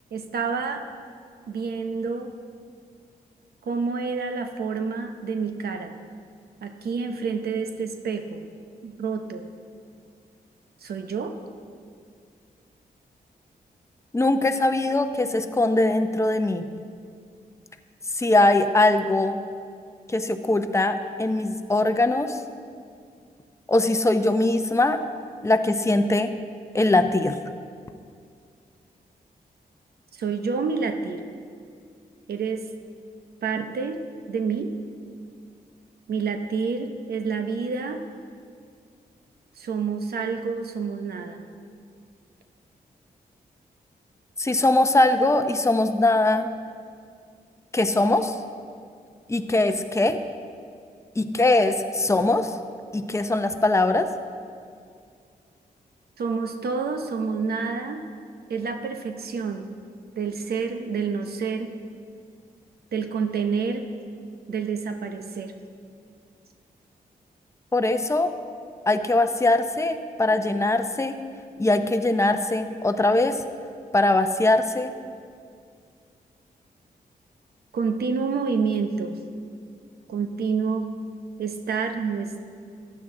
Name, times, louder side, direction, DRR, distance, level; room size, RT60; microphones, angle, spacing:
voice 1, 0.1-0.8 1.5-2.3 3.7-6.0 6.6-8.5 8.8-9.5 10.8-11.4 30.1-31.2 32.3-32.7 33.4-34.0 34.3-34.7 36.1-38.0 39.6-41.4 56.2-58.0 58.5-59.7 60.2-61.7 62.9-63.9 64.5-65.5 77.7-79.2 80.1-80.9 81.4-82.4, right 5 dB, 85° right, 6 dB, 0.8 m, -28 dB
voice 2, 14.1-16.7 18.1-19.4 20.1-22.4 23.7-25.0 25.4-26.3 26.7-27.4 44.4-46.5 47.7-48.4 49.3-50.2 51.2-52.5 52.9-54.1 67.7-68.3 68.9-71.2 71.6-73.4 73.9-74.9, left 2 dB, 20° left, 7 dB, 0.7 m, -21 dB
14.5 x 9.9 x 3.8 m, 2.2 s
cardioid pair, 90°, 16 cm